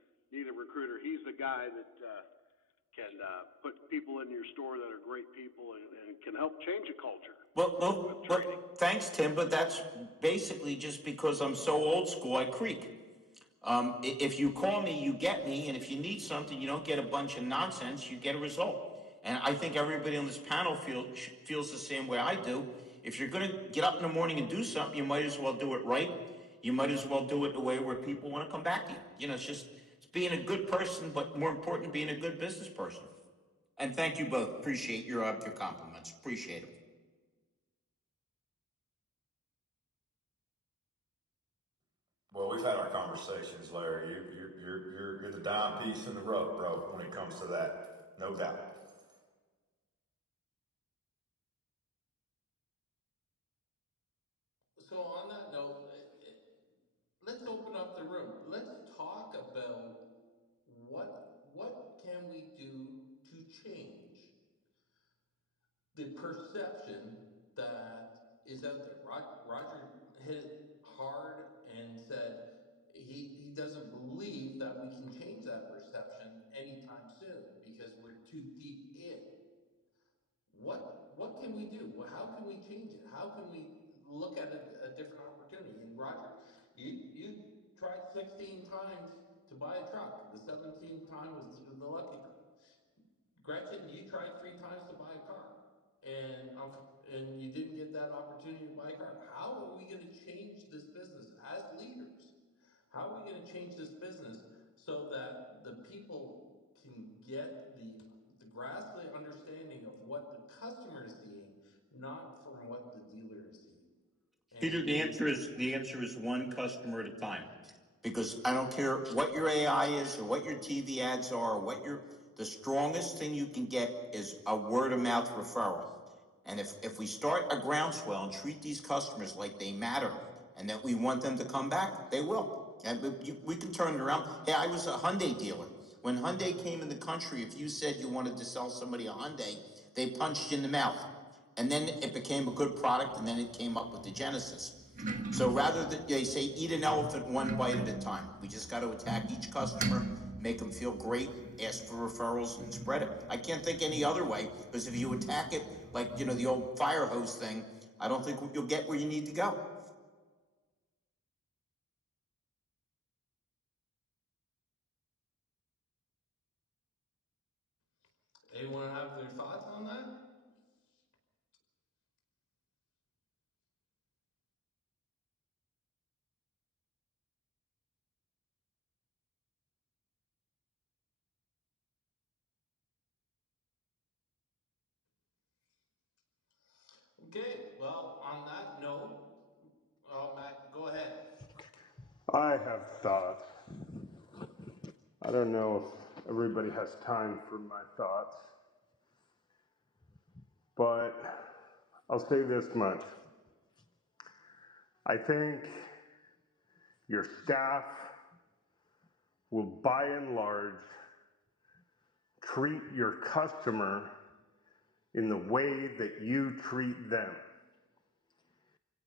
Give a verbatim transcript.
need a recruiter. He's the guy that uh, can uh, put people in your store that are great people and, and can help change a culture. Well, no, but thanks, Tim, but that's basically just because I'm so old school, I creak. Um, if you call me, you get me, and if you need something, you don't get a bunch of nonsense, you get a result. And I think everybody on this panel feel, feels the same way I do. If you're going to get up in the morning and do something, you might as well do it right. You might as well do it the way where people want to come back to you. You know, it's just it's being a good person, but more important, being a good business person. And thank you both. Appreciate your, uh, your compliments. Appreciate them. Well, we've had our conversations, Larry. You're, you're, you're, you're the dime piece in the rope, bro, when it comes to that. No doubt. So on that note, let's open up the room. Let's talk about what, what can we do to change the perception that is out there. Roger hit it hard and said he, he doesn't believe that we can change that perception anytime soon because we're too deep in. What what can we do? How can we change it? How can we look at a, a different opportunity? And Roger, you you tried sixteen times to buy a truck. The seventeenth time was the lucky time. Gretchen, you tried three times to buy a car. And um, and you didn't get that opportunity to buy a car. How are we going to change this business as leaders? How are we going to change this business so that the people can get the the grasp the understanding of what the customer is seeing, not from what the dealer is seeing? And Peter, the answer is the answer is one customer at a time. Because I don't care what your A I is or what your T V ads are, or what your the strongest thing you can get is a word of mouth referral. And if, if we start a groundswell and treat these customers like they matter and that we want them to come back, they will. And we, we can turn it around. Hey, I was a Hyundai dealer. When Hyundai came in the country, if you said you wanted to sell somebody a Hyundai, they punched you in the mouth. And then it became a good product, and then it came up with the Genesis. So rather than, they say, eat an elephant one bite at a time. We just got to attack each customer, make them feel great, ask for referrals, and spread it. I can't think any other way, because if you attack it like, you know, the old fire hose thing, I don't think you'll get where you need to go. Anyone have their thoughts on that? Okay, well, on that note, uh, Matt, go ahead. I have thoughts. I don't know if everybody has time for my thoughts, but I'll say this much. I think your staff will, by and large, treat your customer in the way that you treat them.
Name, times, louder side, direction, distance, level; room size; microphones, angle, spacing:
voice 1, 0.3-2.2 2.9-7.4 8.0-8.6, left 6 dB, 85° left, 0.7 m, -40 dB
voice 2, 7.6-8.0 8.3-8.4 8.8-12.8 13.6-18.8 19.2-22.7 23.0-26.1 26.6-29.6 30.1-33.0 33.8-36.7 114.6-117.5 118.0-122.0 122.4-125.8 126.5-130.2 130.6-132.5 132.8-135.7 136.0-139.6 140.0-141.0 141.6-144.7 145.3-150.0 150.4-151.3 151.6-155.6 155.9-157.7 158.0-159.6, equal, ahead, 2.2 m, -34 dB
voice 3, 42.3-47.7 48.2-48.6, right 1 dB, 20° right, 5.0 m, -37 dB
voice 4, 54.8-56.4 57.2-60.0 60.7-62.9 63.2-64.3 65.9-67.2 67.6-68.1 68.5-70.5 70.8-72.4 72.9-79.2 80.5-87.4 87.8-89.2 89.5-92.4 92.6-92.8 93.4-95.5 96.0-102.3 102.6-104.4 104.8-106.4 106.8-108.0 108.2-113.8 114.5-115.2 168.4-170.1 186.7-189.2 190.0-191.2, left 1 dB, 70° left, 5.1 m, -44 dB
sound 1, 142.5-156.7, right 2 dB, 35° right, 1.4 m, -42 dB
voice 5, 191.6-191.9 192.3-194.9 195.2-198.5 200.8-201.8 202.1-203.2 204.2-206.1 207.1-208.3 209.5-211.2 212.4-214.3 215.1-217.6, left 3 dB, 20° left, 0.6 m, -34 dB
29.5 x 17.0 x 5.8 m
head